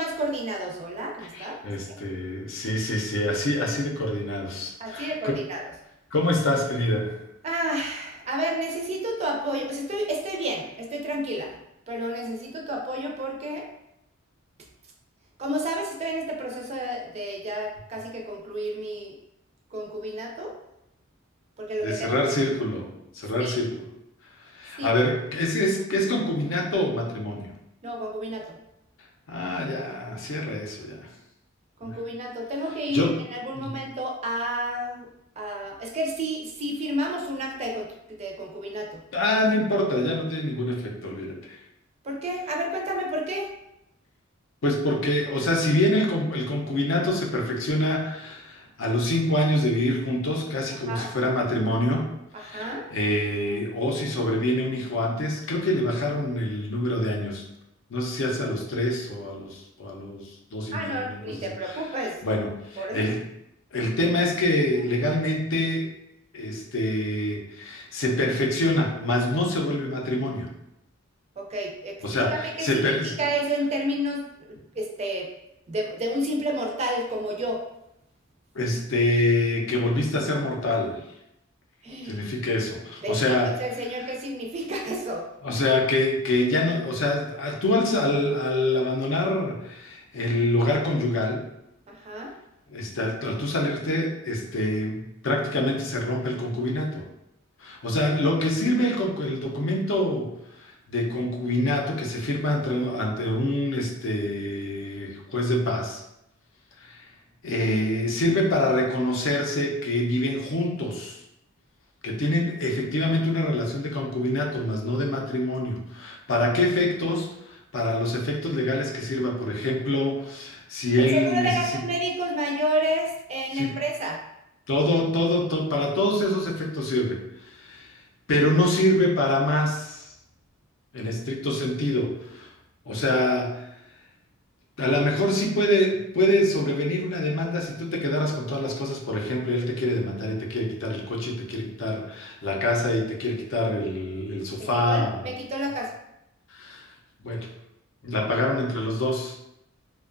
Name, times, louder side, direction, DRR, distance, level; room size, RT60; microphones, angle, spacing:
voice 1, 0.0-1.7 4.8-5.6 7.4-11.6 11.9-13.7 15.4-19.2 19.7-20.5 21.6-22.3 23.4-23.6 24.8-24.9 27.8-28.6 31.8-35.1 35.4-39.0 42.0-43.5 50.9-51.1 52.3-52.8 60.7-62.2 62.8-63.0 71.4-72.9 73.2-74.2 74.8-75.3 75.7-77.6 81.8-82.2 83.0-83.3 83.6-85.3 91.9-92.3 121.1-124.2 144.6-145.9, right 1 dB, 30° right, 1 dB, 0.4 m, -30 dB
voice 2, 1.3-5.4 6.1-7.2 21.8-22.9 23.1-23.9 24.5-27.5 29.3-31.1 31.8-32.0 32.9-33.2 33.6-33.7 39.1-41.6 44.6-52.1 52.4-57.4 57.9-60.2 60.5-63.2 63.7-65.9 66.3-70.5 72.0-73.2 78.5-81.0 82.0-83.6 84.0-84.1 85.4-91.4 92.7-97.0 97.6-100.3 100.6-106.0 106.8-107.0 107.4-111.2 112.0-121.6 123.5-123.7 124.7-127.9 128.3-130.1 130.9-132.5 132.9-133.7 134.8-145.3 146.5-146.9 147.2-147.5 148.0-149.3, left 1 dB, 65° left, 0 dB, 0.5 m, -25 dB
2.5 x 2.2 x 2.4 m, 0.83 s
head